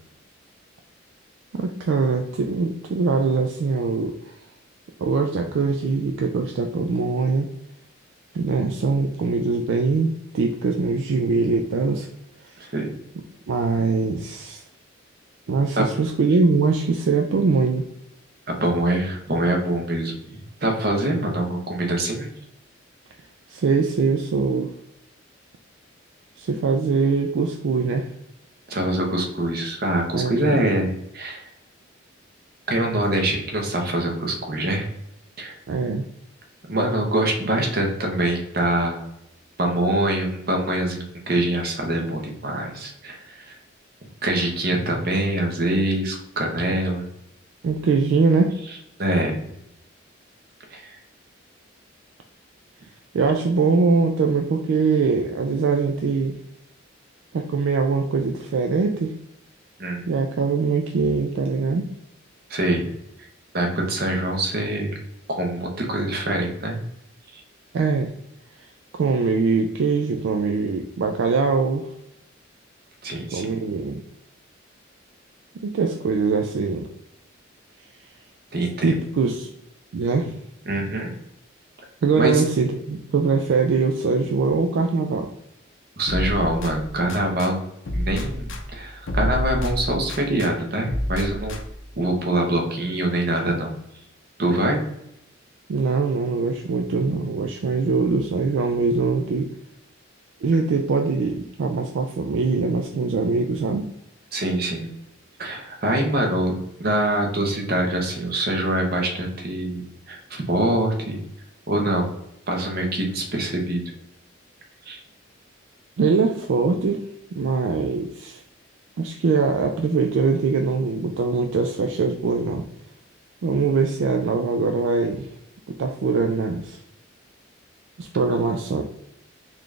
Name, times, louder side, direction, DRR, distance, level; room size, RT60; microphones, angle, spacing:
voice 1, 1.5-4.2 5.0-7.5 8.3-12.1 13.5-14.6 15.5-17.8 23.5-24.7 26.4-28.1 30.1-30.6 35.7-36.0 47.6-48.6 53.1-56.4 57.3-59.1 60.1-61.9 67.7-68.1 68.9-71.9 73.3-74.0 75.6-76.9 78.8-79.5 79.9-80.3 82.0-85.3 95.7-99.5 100.4-103.9 116.0-117.1 117.3-118.4 119.0-122.7 123.4-125.3 125.7-126.8 128.0-128.8, right 4 dB, 70° right, 3 dB, 0.3 m, -22 dB
voice 2, 12.6-12.9 15.8-15.9 18.6-22.3 28.7-31.5 32.7-34.9 35.4-35.6 36.7-39.1 39.6-43.5 44.2-47.1 49.0-49.4 50.7-51.0 59.8-60.0 62.5-62.8 63.5-65.0 65.3-66.8 67.3-67.4 73.0-73.5 78.5-78.9 80.7-81.1 82.2-82.4 86.0-87.7 87.9-91.6 92.0-93.7 94.4-94.8 100.5-100.6 104.3-104.9 105.4-106.5 106.8-111.2 111.7-112.1 112.5-113.8 114.8-115.0, right 1 dB, 50° right, 1 dB, 0.8 m, -24 dB
sound 1, 86.1-87.5 87.8-90.5 90.9-91.9, left 1 dB, 70° left, 0.6 m, -29 dB
3.8 x 2.4 x 3.2 m, 0.81 s
head